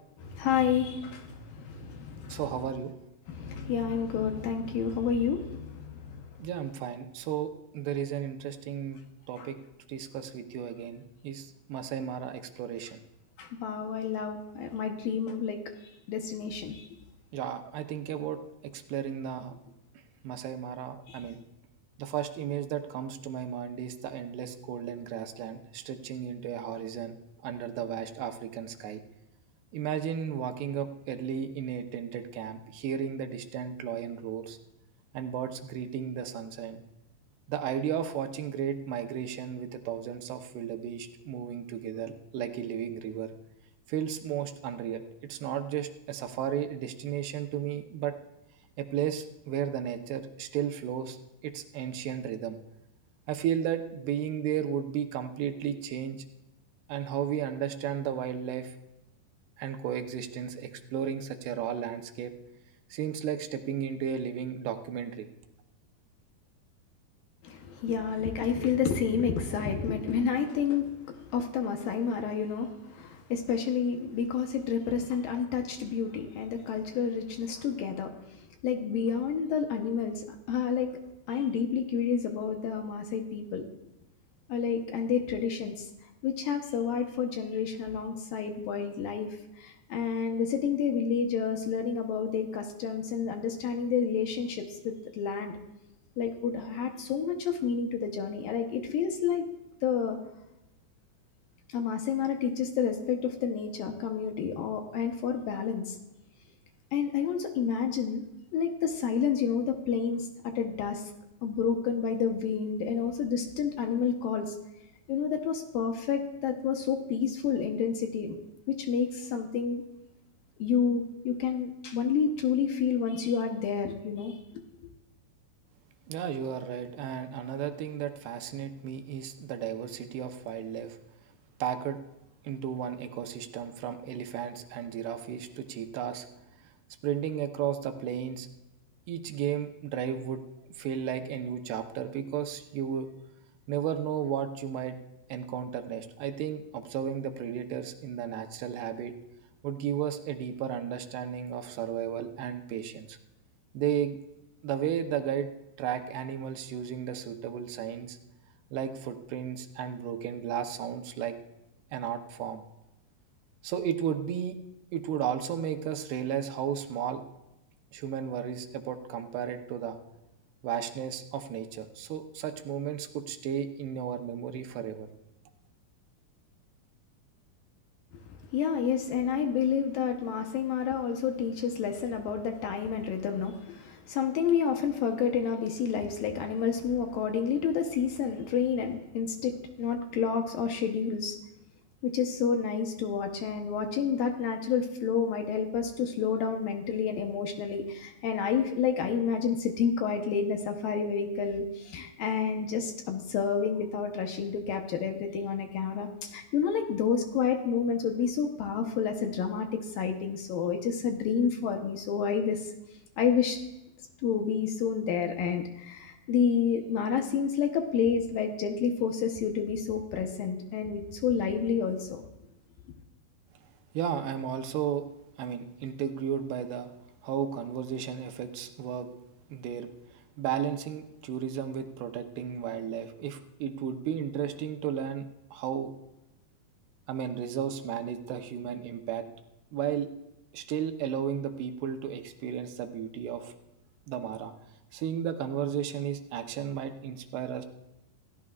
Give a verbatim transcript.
Hi. So, how are you? Yeah, I'm good. Thank you. How are you? Yeah, I'm fine. So, there is an interesting topic to discuss with you again is Masai Mara exploration. Wow, I love uh, my dream like destination. Yeah, I think about exploring the Masai Mara. I mean, the first image that comes to my mind is the endless golden grassland stretching into a horizon under the vast African sky. Imagine walking up early in a tented camp, hearing the distant lion roars and birds greeting the sunshine. The idea of watching great migration with the thousands of wildebeest moving together like a living river feels most unreal. It's not just a safari destination to me, but a place where the nature still flows its ancient rhythm. I feel that being there would be completely change and how we understand the wildlife and coexistence. Exploring such a raw landscape seems like stepping into a living documentary. Yeah, like I feel the same excitement when I think of the Masai Mara, you know, especially because it represents untouched beauty and the cultural richness together. Like beyond the animals, uh, like I'm deeply curious about the Maasai people, uh, like and their traditions which have survived for generations alongside wildlife, and visiting their villages, learning about their customs and understanding their relationships with land like would add so much of meaning to the journey. Like it feels like the uh, Masai Mara teaches the respect of the nature community or and for balance. And I also imagine like the silence, you know, the plains at a dusk, uh, broken by the wind, and also distant animal calls. You know, that was perfect. That was so peaceful intensity, which makes something you you can only truly feel once you are there. You know. Yeah, you are right. And another thing that fascinates me is the diversity of wildlife packed into one ecosystem from elephants and giraffes to cheetahs sprinting across the plains. Each game drive would feel like a new chapter because you never know what you might encounter next. I think observing the predators in the natural habit would give us a deeper understanding of survival and patience. They, the way the guide track animals using the suitable signs like footprints and broken glass sounds like an art form. So it would be it would also make us realize how small human worries about compared to the vastness of nature. So such moments could stay in our memory forever. Yeah, yes, and I believe that Masai Mara also teaches lesson about the time and rhythm, no? Something we often forget in our busy lives, like animals move accordingly to the season, rain, and instinct, not clocks or schedules, which is so nice to watch. And watching that natural flow might help us to slow down mentally and emotionally. And I like I imagine sitting quietly in a safari vehicle and just observing without rushing to capture everything on a camera. You know, like those quiet moments would be so powerful as a dramatic sighting. So it is a dream for me. So I wish, I wish to be soon there. And the Mara seems like a place where it gently forces you to be so present and it's so lively also. Yeah, I'm also, I mean, intrigued by the how conversation affects work there, balancing tourism with protecting wildlife. If it would be interesting to learn how, I mean, reserves manage the human impact while still allowing the people to experience the beauty of the Mara. Seeing the conversation is action might inspire us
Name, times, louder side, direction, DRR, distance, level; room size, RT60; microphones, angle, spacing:
voice 1, 0.2-2.4 3.3-6.3 9.4-9.5 13.4-15.6 16.1-16.9 21.1-21.3 67.4-78.1 78.6-80.9 81.3-83.7 84.5-85.9 86.2-89.3 89.6-95.5 96.2-99.5 99.8-100.2 101.7-106.0 106.9-108.2 108.5-111.1 111.4-114.5 115.1-118.4 118.7-119.8 120.6-124.4 178.5-191.4 192.0-212.7 213.2-213.6 214.2-222.2, left 7 dB, 70° left, 4 dB, 2.5 m, -29 dB
voice 2, 2.3-2.9 6.4-9.0 9.3-9.6 9.9-13.0 17.3-19.5 20.2-21.4 22.0-27.2 27.4-29.0 29.7-34.6 35.1-36.8 37.5-43.3 43.9-48.1 48.8-51.2 51.4-52.6 53.3-56.2 56.9-58.7 59.6-62.3 62.9-65.3 126.1-131.0 131.6-132.0 132.4-136.3 137.0-138.5 139.1-140.4 140.8-143.1 143.7-145.0 145.3-149.1 149.6-153.2 153.7-154.2 154.6-155.5 155.8-158.2 158.7-161.3 161.9-162.6 163.6-164.6 164.9-167.2 167.9-170.0 170.6-175.1 223.9-225.0 225.4-226.9 227.2-229.1 229.5-229.9 230.4-235.9 237.1-239.3 239.7-240.1 240.5-243.5 244.1-244.5 244.9-247.6, right 9 dB, 85° right, 6 dB, 3.0 m, -34 dB
27.5 x 14.5 x 2.5 m, 0.93 s
omnidirectional pair, 4.7 m